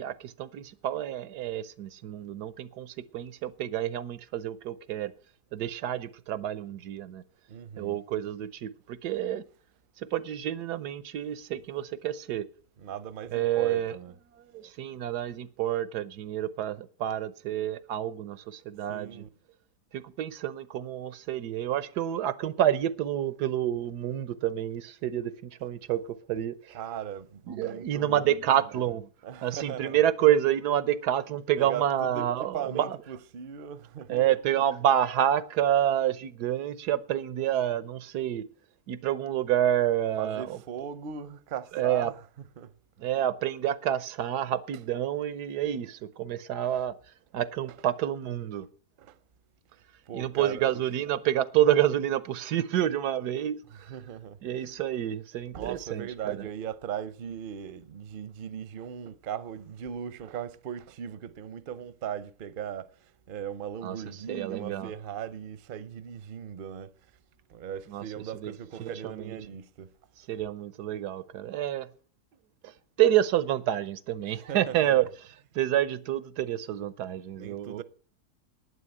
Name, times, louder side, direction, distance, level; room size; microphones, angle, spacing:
voice 1, 0.0-5.1 5.5-7.2 7.8-9.4 10.0-12.4 13.3-13.9 14.5-19.2 19.9-25.4 25.6-26.8 27.5-29.1 29.4-33.0 34.1-38.5 38.9-40.6 41.7-42.1 43.0-46.9 47.3-48.7 50.1-53.6 54.4-56.4 63.8-64.0 64.3-64.9 67.9-68.0 68.4-68.5 68.8-68.9 69.2-69.4 70.3-71.9 72.6-72.7 73.0-75.1 75.5-77.8, right 11 dB, 90° right, 1.4 m, -28 dB
voice 2, 7.5-8.0 12.8-14.1 18.9-19.3 26.7-28.4 29.2-30.0 31.6-34.2 40.2-42.2 42.6-42.7 46.7-46.8 47.7-47.8 49.0-49.2 50.1-50.8 53.7-54.7 55.5-67.1 67.5-69.9 74.2-75.1 77.3-77.8, right 9 dB, 50° right, 0.7 m, -38 dB
11.0 x 9.3 x 7.7 m
omnidirectional pair, 1.7 m